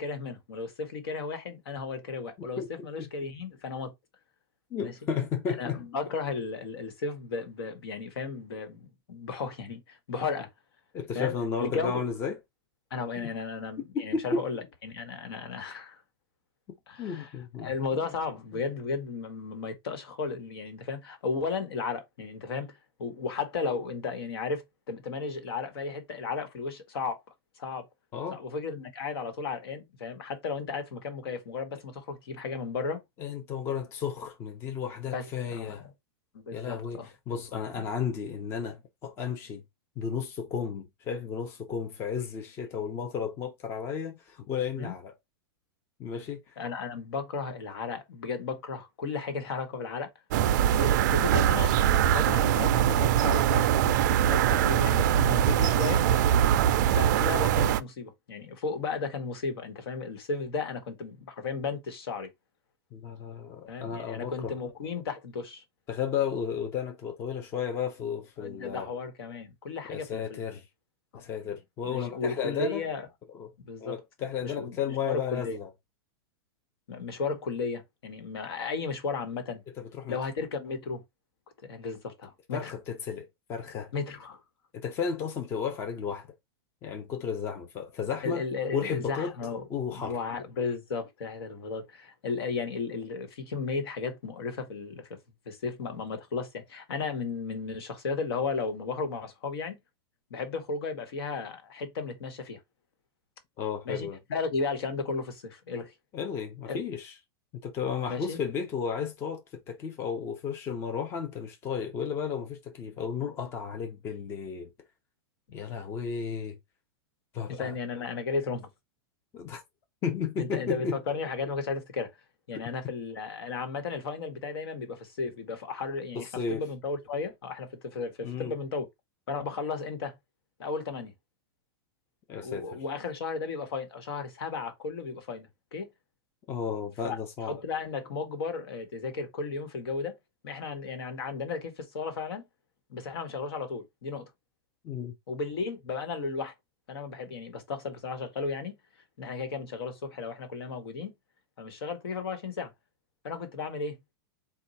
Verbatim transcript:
كاره منهم، ولو الصيف ليه كاره واحد أنا هو الكاره واحد، ولو الصيف مالوش كارهين فأنا مَط. ماشي، أنا باكره ال ال الصيف ب ب يعني فاهم ب بح يعني بحُرقة أنت شايف إن فاهم، النهارده كده عامل الجو إزاي؟ أنا و يعني أنا أنا يعني مش عارف أقول لك، يعني أنا أنا أنا الموضوع صعب بجد، بجد م م ما يتطاقش خالص يعني أنت فاهم، أولًا العرق، يعني أنت فاهم، و وحتى لو أنت يعني عارف ت تمانج العرق في أي حتة، العرق في الوش صعب، صعب، صعب، آه. وفكرة إنك قاعد على طول عرقان فاهم، حتى لو أنت قاعد في مكان مكيّف، مجرد بس ما تخرج تجيب حاجة من برّه أنت مجرد سخن دي لوحدها بس كفاية. آه، يا بالضبط لهوي! آه. بُص أنا أنا عندي إن أنا أ أمشي بنُص كُم، شايف بنُص كُم في عز الشتا والمطرة تمطّر عليَّ ولا إني إمم. أعرق، ماشي؟ أنا أنا باكره العرق، بجد باكره كل حاجة ليها علاقة بالعرق، مصيبة، يعني فوق بقى ده كان مصيبة، أنت فاهم، الصيف ده أنا كنت ب حرفيًا بانتش شعري. لا، لا، فاهم، أنا يعني أنا كنت باكره. مُقيم تحت الدُش. تخيل بقى و ودانك تبقى طويلة شوية بقى في في ده ده ال حوار كمان، كل يا حاجة في ال في ال ساتر! يا ساتر! و ماشي، ولمّا تحلق دانك والكُلّية لمّا بالضبط، تحلق مش دانك وتلاقي المَيّة مشوار بقى الكُلّية. نازلة. م مشوار الكُلّية، يعني م أي مشوار عامةً، أنت بتروح لو مترو. هتركب مترو كنت بالضبط آه، مترو، فرخة بتتسلق، فرخة. مترو. أنت كفاية أنت أصلًا بتبقى واقف على رجل واحدة، يعني من كتر الزحمة، ف ال فزحمة ال وريحة الزحمة بطاط و وحَر. وع بالضبط، ريحة البطاط ال يعني ال ال في كمية حاجات مقرفة في ال في في الصيف ما ما ما تخلصش يعني، أنا من من من الشخصيات اللي هو لو ما باخرج مع صحابي يعني، باحب الخروجة يبقى فيها حتة بنتمشى فيها. آه، ماشي، حلو ده. فالغي بقى الكلام ده كُلّه في الصيف، الغي، الغي، ما الغي، فيش. أنت بتبقى محبوس في ماشي؟ البيت وعايز تقعد في التكييف أو في وش المروحة أنت مش طايق، وإلا بقى لو ما فيش تكييف أو النور قطع عليك بالليل، يا لهوي! استني بابقى أنا أنا أنا جالي تروما. أنت أنت بتفكّرني بحاجات ما كنتش عايز أفتكرها، يعني أنا في ال أنا عامةً الfinal بتاعي دايمًا بيبقى في الصيف، بيبقى في أحَر في يعني إحنا في طِب الصيف. بنطوّل شوية، آه إحنا في ط في في طِب إمم. بنطوّل، فأنا باخلّص إمتى؟ في أول تمانية. يا و ساتر! وآخر شهر ده بيبقى final، شهر سبعة كُلّه بيبقى final أوكي، آه، لأ ده فتحُط صعب. بقى إنك مُجبر آآ تذاكر كل يوم في الجو ده، ما إحنا عن يعني عن عندنا تكييف في الصالة فعلًا، بس إحنا ما بنشغّلوش على طول، دي نقطة. إمم. وبالليل بابقى أنا اللي لوحدي، فأنا ما باحب يعني باستخسر بصراحة أشغّله يعني، إن إحنا كده، كده بنشغّله الصبح لو إحنا كلنا موجودين، فبنشغّل التكييف أربعة وعشرين ساعة، فأنا كنت باعمل إيه؟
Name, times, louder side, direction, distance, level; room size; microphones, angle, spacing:
voice 1, 0.0-3.9 4.8-4.9 5.6-10.5 11.1-11.3 11.6-12.1 12.9-16.0 16.9-17.3 17.6-27.2 27.6-27.9 28.3-33.0 35.1-35.9 36.3-37.1 37.8-37.9 44.8-44.9 46.6-50.1 50.7-56.0 56.9-62.3 63.7-65.6 68.4-70.4 71.1-71.2 71.8-73.1 73.6-74.0 74.4-75.6 76.9-79.6 80.1-81.0 81.6-82.7 83.9-84.4 88.2-89.6 89.9-95.2 95.4-99.8 100.3-102.6 103.8-105.9 106.6-106.8 108.1-108.4 117.5-118.7 120.4-122.2 122.5-128.9 129.3-130.2 130.6-131.1 132.4-135.9 137.0-137.2 137.4-140.2 140.4-142.5 142.9-144.3 145.3-146.5 146.9-148.8 149.2-151.1 151.6-152.7 153.2-154.0, left 4 dB, 70° left, 1.4 m, -34 dB
voice 2, 4.7-5.8 10.9-12.4 13.2-13.3 13.8-14.5 17.0-17.7 28.1-28.4 33.2-35.9 36.5-39.6 40.0-45.1 46.0-46.5 62.9-64.6 65.9-68.9 69.9-70.6 71.1-72.8 73.3-73.5 73.8-75.7 79.8-80.2 82.5-83.9 84.7-86.3 86.8-88.4 88.7-89.4 89.7-90.2 103.6-104.2 106.1-107.1 107.6-114.7 115.5-116.6 117.3-117.7 119.3-119.6 120.0-121.0 122.5-122.6 126.1-126.6 128.2-128.6 132.3-132.8 136.5-137.6 144.8-145.2, left 7 dB, 20° left, 0.6 m, -33 dB
sound 1, 50.3-57.8, right 10 dB, 45° right, 0.4 m, -23 dB
4.4 x 2.3 x 4.1 m
supercardioid pair, 165°, 13 cm